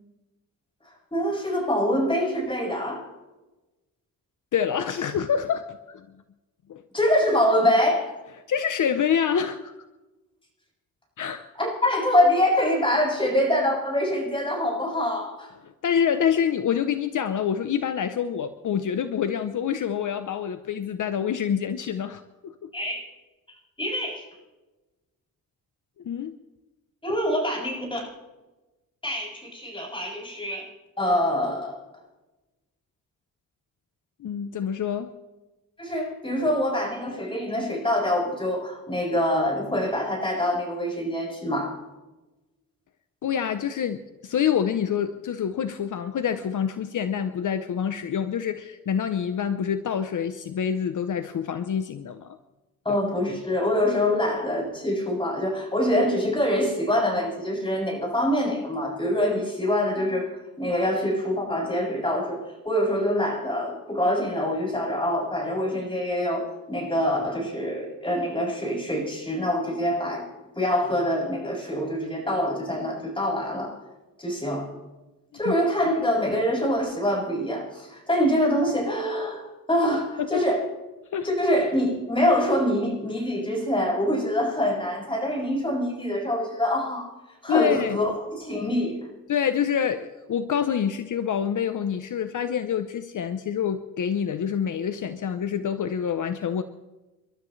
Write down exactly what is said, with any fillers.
难道是个保温杯之类的？对了，真的是保温杯？这是水杯呀、啊！哎，拜托，你也可以把水杯带到卫生间的好不好？但是，但是你，我就跟你讲了，我说一般来说我，我我绝对不会这样做。为什么我要把我的杯子带到卫生间去呢？哎，因为，嗯，因为我把那个带出去的话，就是呃，嗯，怎么说？就是比如说我把那个水杯里的水倒掉，我不就那个会把它带到那个卫生间去吗？不呀，就是，所以我跟你说，就是会厨房会在厨房出现，但不在厨房使用。就是，难道你一般不是倒水、洗杯子都在厨房进行的吗？呃，不是，我有时候懒得去厨房，就我觉得只是个人习惯的问题，就是哪个方面哪个嘛。比如说你习惯的就是那个要去厨房接水倒水，我有时候就懒得不高兴了，我就想着哦，反正卫生间也有那个就是呃那个水水池，那我直接把不要喝的那个水我就直接倒了，就在那就倒完了就行。就是看那个每个人的生活习惯不一样，但你这个东西啊，就是。就是你没有说谜谜底之前，我会觉得很难猜，但是你一说谜底的时候，我觉得啊、哦，很合乎情理。对，就是我告诉你是这个保温杯以后，你是不是发现就之前其实我给你的就是每一个选项就是都和这个完全吻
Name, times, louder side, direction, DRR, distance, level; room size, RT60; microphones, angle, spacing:
voice 1, 1.1-3.0 6.9-8.1 11.6-15.5 22.7-23.0 23.8-24.3 27.0-28.0 29.0-30.6 31.0-31.8 35.8-41.8 52.8-60.3 60.6-70.3 70.6-73.7 74.2-74.7 75.3-79.4 79.7-80.6 81.2-87.1 87.4-88.9, left 1 dB, 15° left, -3 dB, 7.5 m, -25 dB
voice 2, 4.5-6.1 6.7-6.8 8.5-9.7 11.2-11.5 15.6-22.7 26.0-26.4 34.2-35.1 43.2-52.4 52.9-53.0 75.5-75.6 80.2-80.5 81.1-81.3 87.5-88.0 89.3-96.6, left 8 dB, 60° left, 9 dB, 0.8 m, -27 dB
29.5 x 12.5 x 3.3 m, 1.1 s
wide cardioid pair, 125°, 34 cm